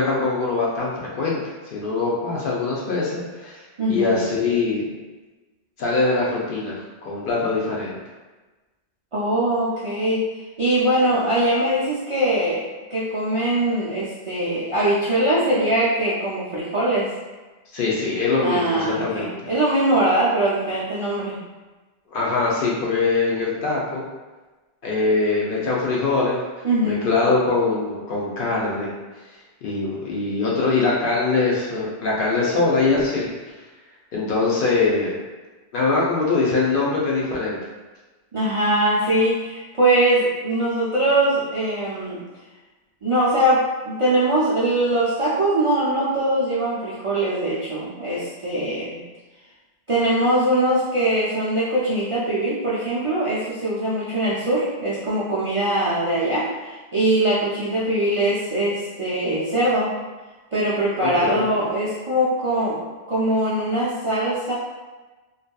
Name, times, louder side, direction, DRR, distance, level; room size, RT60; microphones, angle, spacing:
voice 1, 0.0-1.4 1.7-3.6 3.9-4.8 5.8-6.8 7.0-8.0 17.7-19.3 22.1-24.0 24.8-26.4 26.8-28.9 29.6-33.3 34.1-35.1 35.7-37.6 61.0-61.4, left 3 dB, 60° left, -4 dB, 0.7 m, -22 dB
voice 2, 3.8-4.2 9.1-10.2 10.6-12.6 12.9-17.1 18.4-21.4 26.6-27.0 38.3-42.2 43.0-49.0 49.9-59.9 60.5-64.5, right 1 dB, 50° right, -10 dB, 0.3 m, -22 dB
2.6 x 2.3 x 2.2 m, 1.2 s
omnidirectional pair, 1.1 m